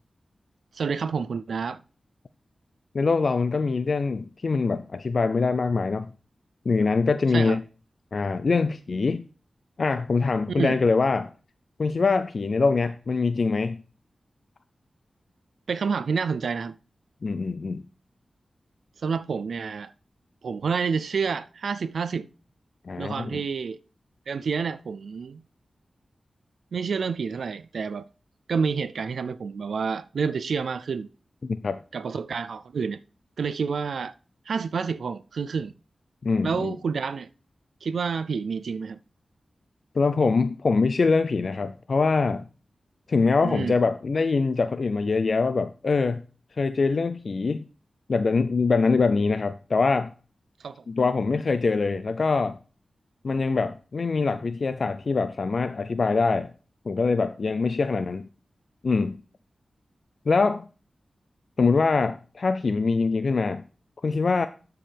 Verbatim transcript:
สวัสดีครับผมคุณดับในโลกเรามันก็มีเรื่องที่มันแบบอธิบายไม่ได้มากมายเนาะหนึ่งในนั้นก็จะมีใช่ครับอ่าเรื่องผีอ่าผมถามคุณแดอืมนกันเลยว่าคุณคิดว่าผีในโลกเนี้ยมันมีจริงไหมเป็นคำถามที่น่าสนใจนะครับอืมอืมอืมสำหรับผมเนี่ยผมค่อนข้างที่จะเชื่อห้าสิบห้าสิบอ่ด้วยความที่าเดิมทีแล้วเนี่ยผมไม่เชื่อเรื่องผีเท่าไหร่แต่แบบก็มีเหตุการณ์ที่ทำให้ผมแบบว่าเริ่มจะเชื่อมากขึ้นครับกับประสบการณ์ของคนอื่นเนี่ยก็เลยคิดว่าห้าสิบห้าสิบผมครึ่งครึ่งแล้วอืมอืมคุณดับเนี่ยคิดว่าผีมีจริงไหมครับสำหรับผมผมไม่เชื่อเรื่องผีนะครับเพราะว่าถึงแม้ว่าอืมผมจะแบบได้ยินจากคนอื่นมาเยอะแยะว่าแบบเออเคยเจอเรื่องผีแบบนั้นแบบนั้นหรือแบบนี้นะครับแต่ว่าครับผมตัวผมไม่เคยเจอเลยแล้วก็มันยังแบบไม่มีหลักวิทยาศาสตร์ที่แบบสามารถอธิบายได้ผมก็เลยแบบยังไม่เชื่อขนาดนั้นอืม แล้วสมมุติว่าถ้าผีมันมีจริงๆขึ้นมาคุณคิดว่า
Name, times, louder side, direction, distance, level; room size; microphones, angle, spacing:
voice 1, 0.7-1.8 7.3-7.6 10.5-10.8 15.7-16.8 19.0-19.9 20.4-22.3 23.0-23.8 24.3-25.4 26.7-28.1 28.5-31.1 31.9-33.0 33.4-34.1 34.5-35.7 36.4-37.3 37.8-39.0 43.4-43.8 50.6-50.8, right 5 dB, 90° right, 0.3 m, -28 dB
voice 2, 2.9-6.1 6.7-7.6 8.1-9.3 9.8-11.3 11.8-13.8 17.2-17.8 22.9-23.4 31.4-31.8 36.2-36.8 39.9-42.4 43.1-46.2 46.6-47.6 48.1-50.1 50.9-52.6 53.2-56.5 56.9-58.3 58.8-59.2 60.3-60.7 61.6-63.6 64.0-64.5, left 4 dB, 65° left, 0.4 m, -24 dB
13.0 x 4.6 x 3.4 m
wide cardioid pair, 65°, 0 cm